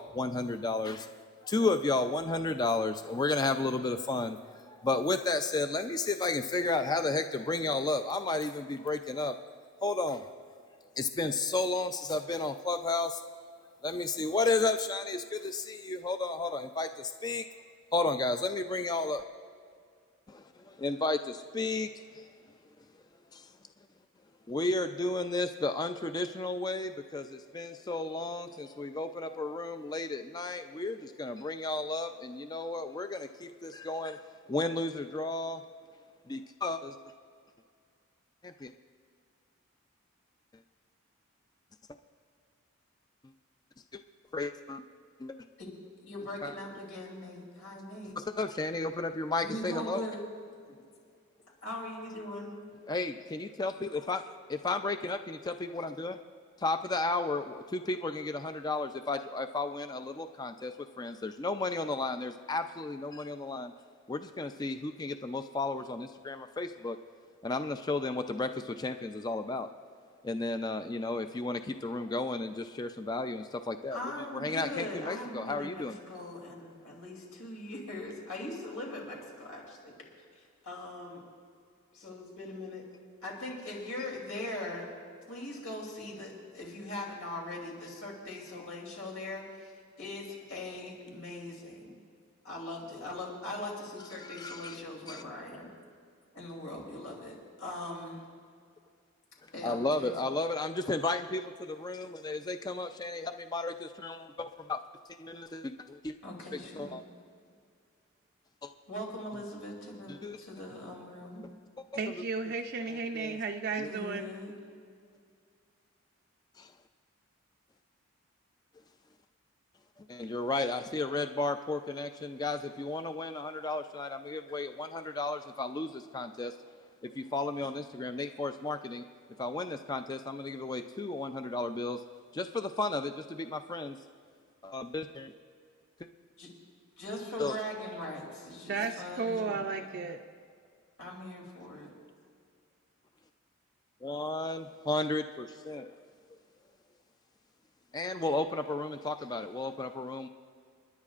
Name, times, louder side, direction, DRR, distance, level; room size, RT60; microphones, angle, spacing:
voice 1, 0.1-1.1 1.4-9.4 9.8-10.3 11.0-13.2 13.8-17.4 17.9-19.2 20.3-22.2 23.3-23.4 24.5-34.2 34.5-35.6 36.3-37.0 38.4-38.7 43.9-44.0 44.3-44.8 45.2-45.3 46.4-46.5 48.2-50.0 52.9-54.2 54.5-56.2 56.6-63.7 64.1-67.0 67.4-69.7 70.2-74.0 74.3-76.0 94.3-94.8 95.1-95.2 99.6-104.8 105.2-106.2 106.5-107.0 108.6-108.7 110.2-110.4 113.1-113.4 113.8-113.9 116.6-116.7 120.1-126.6 127.2-129.0 129.4-132.0 132.3-134.0 134.6-135.3 137.4-137.5 144.0-145.9 147.9-150.3, left 3 dB, 20° left, 9 dB, 0.3 m, -33 dB
voice 2, 46.0-48.1 49.4-50.2 51.6-52.5 73.9-79.9 80.3-81.2 81.9-82.9 83.2-84.9 85.3-89.7 90.0-92.0 92.4-95.7 96.3-98.2 99.5-100.1 106.2-107.0 108.9-111.4 113.9-114.5 136.4-136.5 137.0-139.6 141.0-141.9, left 1 dB, 85° left, -2 dB, 3.1 m, -41 dB
voice 3, 111.9-114.3 138.6-140.2, right 4 dB, 45° right, 3 dB, 0.5 m, -34 dB
29.5 x 10.5 x 2.5 m, 2.2 s
head